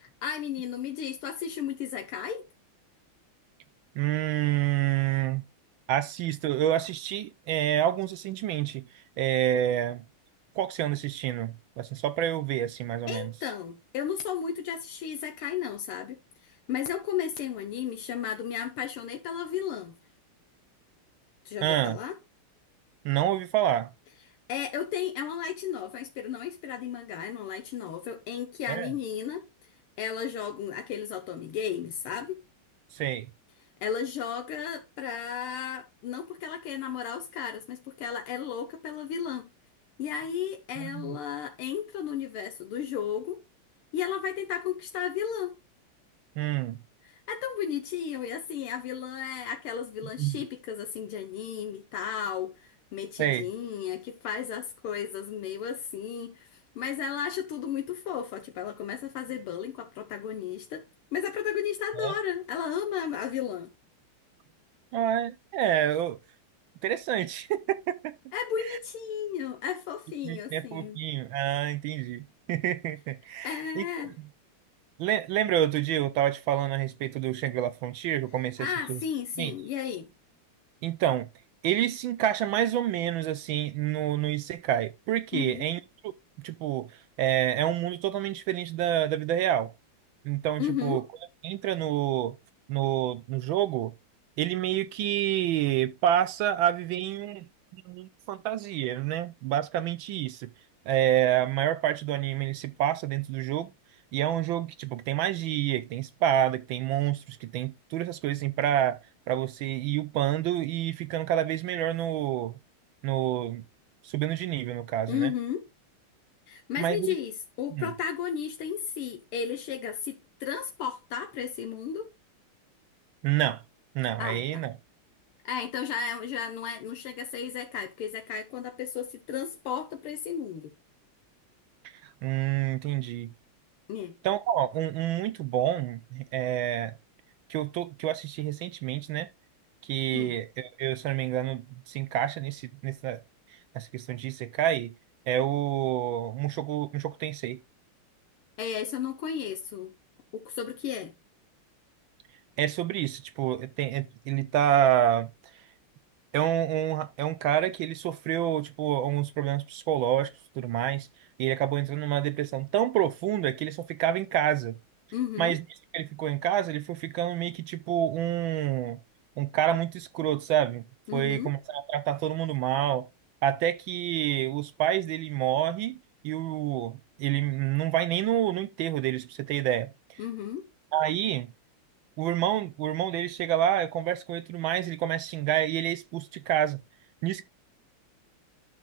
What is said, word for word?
Ai, menino, me diz, tu assiste muito Izekai? Hum, assisto. Eu assisti é, alguns recentemente. É, qual que você anda assistindo? Assim, só pra eu ver, assim, mais ou menos. Então, eu não sou muito de assistir Izekai, não, sabe? Mas eu comecei um anime chamado Me Apaixonei pela Vilã. Tu já ouviu Ah, falar? não ouvi falar. É, eu tenho, é uma light novel, é inspira- não é inspirada em mangá, é uma light novel em que a É, menina, ela joga um- aqueles otome games, sabe? sei. Ela joga pra. Não porque ela quer namorar os caras, mas porque ela é louca pela vilã. E aí Hum, ela entra no universo do jogo e ela vai tentar conquistar a vilã. hum. É tão bonitinho, e assim, a vilã é aquelas vilãs típicas assim de anime e tal, Sei. metidinha, que faz as coisas meio assim. Mas ela acha tudo muito fofa. Tipo, ela começa a fazer bullying com a protagonista. Mas a protagonista É. adora. Ela ama a vilã. Ah, é, é, eu- interessante. É bonitinho, é fofinho, É assim. fofinho. Ah, entendi. E É. le- lembra outro dia eu tava te falando a respeito do Shangri-La Frontier, que eu comecei a Ah, assistir sim, sim. E recentemente? aí? Então, ele se encaixa mais ou menos assim no, no Isekai. Por quê? É, Uhum, em- tipo, é, é um mundo totalmente diferente da, da vida real. Então, tipo, uhum, quando entra no, no, no jogo, ele meio que passa a viver em um, em um mundo de fantasia, né? Basicamente isso. É, a maior parte do anime ele se passa dentro do jogo. E é um jogo que, tipo, que tem magia, que tem espada, que tem monstros, que tem todas essas coisas assim pra para você ir upando e ficando cada vez melhor no, no subindo de nível, no caso, né? uhum. Mas Mas me diz, o hum, protagonista em si, ele chega a se transportar para esse mundo? não, não, Ah, aí tá. não. É, então já, é- já não é, não chega a ser Izekai, porque Izekai é quando a pessoa se transporta para esse mundo. Hum, entendi. É. Então, ó, um, um muito bom é, que eu tô, que eu assisti recentemente, né? Hum, Que eu, eu, se eu não me engano, se encaixa nesse, nessa, nessa questão de Isekai, é o Mushoku, Mushoku Tensei. É, esse eu não conheço. O, sobre o que é? É sobre isso, tipo, tem- é- ele tá. É um, um, é um cara que ele sofreu, tipo, alguns problemas psicológicos e tudo mais, e ele acabou entrando numa depressão tão profunda que ele só ficava em casa. Mas Uhum, nisso que ele ficou em casa, ele foi ficando meio que, tipo, um, um cara muito escroto, sabe? Foi uhum, começando a tratar todo mundo mal, até que os pais dele morrem e o, ele não vai nem no, no enterro deles, pra você ter ideia. uhum, Aí. O irmão, o irmão dele chega lá, conversa com ele e tudo mais, ele começa a xingar e ele é expulso de casa. Nisso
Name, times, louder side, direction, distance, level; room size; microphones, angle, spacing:
voice 1, 0.0-2.5 13.1-20.0 21.5-22.2 24.5-29.4 30.0-32.4 33.8-39.5 40.0-43.4 43.9-45.5 47.0-63.7 68.3-71.0 73.4-74.1 78.6-80.1 85.3-85.7 90.6-91.0 115.1-115.7 116.5-122.1 124.2-124.6 125.5-130.7 133.9-134.1 140.1-140.4 148.6-149.9 150.3-151.1 165.1-165.6 171.1-171.5 180.2-180.7, left 8 dB, 85° left, 1.8 m, -34 dB
voice 2, 4.0-5.4 5.9-8.8 9.2-10.0 10.6-13.3 21.6-22.0 23.0-23.9 28.7-28.9 32.9-33.3 40.8-41.2 46.4-46.8 50.2-50.4 53.2-53.4 62.0-62.1 64.9-66.2 66.8-68.1 68.6-68.8 70.2-73.9 75.0-79.0 79.4-79.5 80.8-81.3 81.6-86.1 86.4-86.9 87.2-89.7 90.2-91.0 91.4-92.3 92.7-93.9 94.4-97.5 97.9-100.5 100.9-103.7 104.1-109.0 109.3-112.5 113.0-113.6 114.0-115.3 116.8-117.1 117.7-117.9 123.2-123.6 123.9-124.7 132.0-133.3 134.2-136.9 137.5-139.3 139.8-143.2 143.7-144.9 145.3-147.6 152.6-155.3 156.3-161.1 161.4-164.8 165.4-165.6 165.9-169.0 169.4-170.8 171.1-173.1 173.4-176.0 176.2-180.2 180.9-181.5 182.2-186.8 187.2-187.4, right 12 dB, 75° right, 1.2 m, -28 dB
12.0 x 6.2 x 2.4 m
omnidirectional pair, 2.4 m